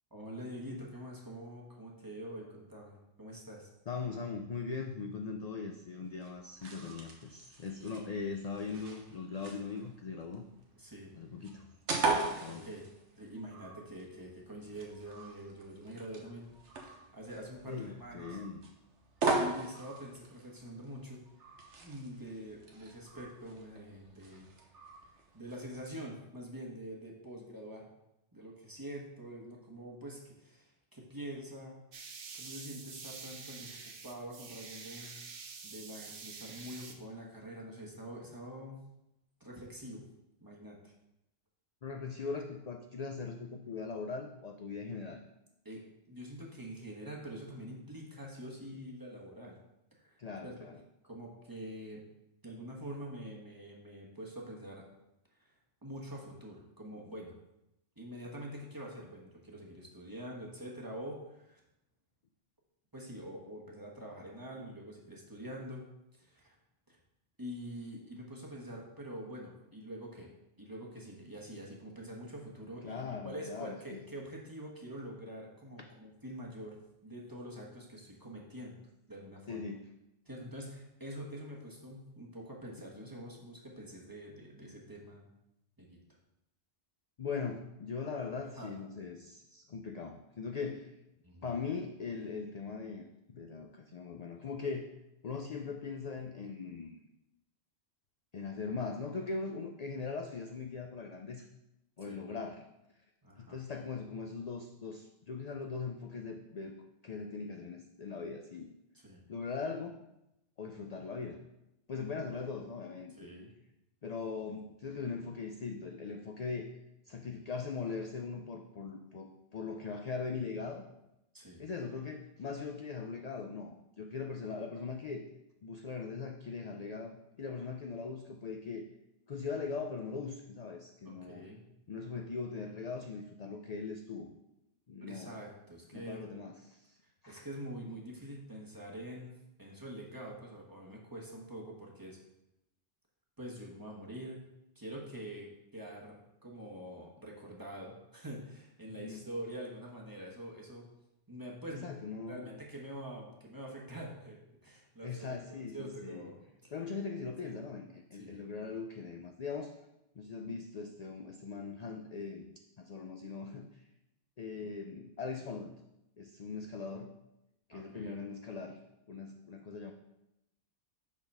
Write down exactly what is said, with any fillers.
Hola, Dieguito, ¿qué más? ¿Cómo, cómo te ha ido hoy? Contame, ¿cómo estás? Samu, Samu, muy bien, muy contento hoy, ha sido un día más entretenido. Pues, es, uno, eh, estaba viendo los grados de un amigo que se graduó hace Sí, poquito. eh, eh, imagínate qué, qué, qué coincidencia, eh, yo, yo me gradué también hace, hace un par de Sí, qué semanas bien. y estaba pens- reflexionando mucho de, de ese aspecto, eh, de, de la sensación, más bien, de, de posgraduar, de lo que siento, de uno cómo, pues, qué, qué piensa, cómo se siente estar tan, tan desocupado a comparación de, de, la, de estar muy ocupado en la carrera, no sé, he estado, he estado reflexivo, imagínate. Reflexivo respecto a qué quieres hacer respecto a tu vida laboral o a tu vida en general. Eh, yo siento que en general, pero eso también implica sí o sí la laboral, Claro, ¿cierto? claro. Como que de alguna forma me, me, me he puesto a pensar mucho a futuro, como, bueno, inmediatamente, ¿qué quiero hacer? Bueno, yo quiero seguir estudiando, etcétera, o, pues sí, o, o empezar a trabajar en algo y luego seguir estudiando. Y, y me he puesto a pensar, pero bueno, ¿y luego qué? ¿Y luego qué sigue? Y así, así como pensar mucho a futuro y, y cuál Claro, es, claro, cuál, es qué, que qué objetivo quiero lograr como, como un fin mayor de todos los actos que estoy cometiendo, de alguna sí, forma. sí. ¿Cierto? Entonces, eso, eso me ha puesto un poco a pensar. Yo no sé vos, vos qué pensés de, de, de ese tema, Dieguito. Bueno, yo la verdad sí, no sé, es, es complicado. Siento que para Ujú. mí el, el tema de, de la educación, bueno, como que uno siempre piensa en, en en hacer más. No creo que uno- uno- en general la sociedad está muy guiada por la grandeza, por el Sí, lograr. Entonces ajá, está como eso, como esos dos, dos, yo quizás los dos enfoques de ver qué se tiene que hacer en, es- en la vida, si sí, lograr algo o disfrutar la vida. Pues se pueden hacer las dos, ¿no? Obviamente, sí, pero siento que es un enfoque distinto, el, el enfoque de sacrificarse, molerse uno por, por, por, por lo que va a quedar de mi legado. Es sí, eso, creo que más si uno quiere dejar un legado, no. Yo quiero la persona, la persona que busca la grandeza quiere dejar legado y la persona que no la busca puede que consiga legado pero no lo busque, ¿sabes? Que ok. no, no es objetivo tener legado sino disfrutar lo que él estuvo, no, Exacto, es no para los que demás. Es que es muy, muy difícil pensar en, en eso del legado, pues a, a mí me cuesta un poco porque es, pues yo me voy a morir, quiero que quedar como recordado en la Ujú. historia de alguna manera, eso, eso, me, pues Exacto, no. realmente qué me va, qué me va a afectar en lo Esa, absoluto, sí, sí, ¿cierto? sí. Como, Pero hay mucha gente que sí lo sí, piensa, ¿no? En, en- en sí, lograr algo que demás. Digamos, no sé si has visto este, este man, Han, eh, Han Solo, no, sino eh, Alex Honnold. Es un escalador que es el ok, primero en escalar una, una cosa llamada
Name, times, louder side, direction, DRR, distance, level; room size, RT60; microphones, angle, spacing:
voice 1, 0.1-3.7 10.8-11.1 12.5-12.8 13.1-18.4 19.3-21.2 21.8-24.5 25.3-27.9 28.3-31.8 32.3-35.2 35.6-38.8 39.4-40.0 40.4-40.9 45.6-45.8 46.1-49.6 49.9-50.5 51.0-52.0 52.4-54.8 55.8-57.3 58.0-61.6 62.9-65.8 66.1-66.5 66.9-67.0 67.4-70.3 70.6-76.8 77.0-78.7 79.1-79.6 80.2-85.3 85.8-86.0 88.5-88.7 91.2-91.5 102.0-102.2 103.2-103.6 108.9-109.2 112.0-112.1 113.2-113.5 121.3-121.7 131.0-131.6 135.1-136.2 137.3-139.3 139.6-142.2 143.4-144.4 144.7-146.2 146.4-150.8 151.3-151.9 152.3-156.7 157.4-157.5 158.2-158.5 166.8-166.9 167.7-168.2, equal, 20° right, -2 dB, 1.2 m, -45 dB
voice 2, 3.9-10.4 11.2-11.7 12.3-12.7 17.7-18.7 41.8-45.2 50.2-50.8 72.8-74.0 79.5-79.8 87.2-91.0 91.4-94.9 95.2-97.0 98.3-101.5 102.0-102.7 103.4-108.7 109.3-110.1 110.6-111.4 111.9-113.3 114.0-116.7 117.1-120.8 121.6-125.2 125.6-128.9 129.3-131.5 131.9-134.3 134.9-135.3 135.9-137.0 137.2-137.4 148.9-149.2 151.8-152.6 155.0-156.3 156.7-159.7 160.2-162.5 162.8-163.8 164.4-165.7 166.2-167.1 167.7-168.8 169.1-169.9, left 5 dB, 50° left, 4 dB, 0.5 m, -40 dB
sound 1, 6.1-25.8, right 3 dB, 80° right, 1.3 m, -40 dB
Reibung - Stoff Drüberstreichen Fegen, 31.9-36.9, right 5 dB, 55° right, 0.9 m, -47 dB
7.2 x 4.0 x 5.4 m, 0.88 s
omnidirectional pair, 1.2 m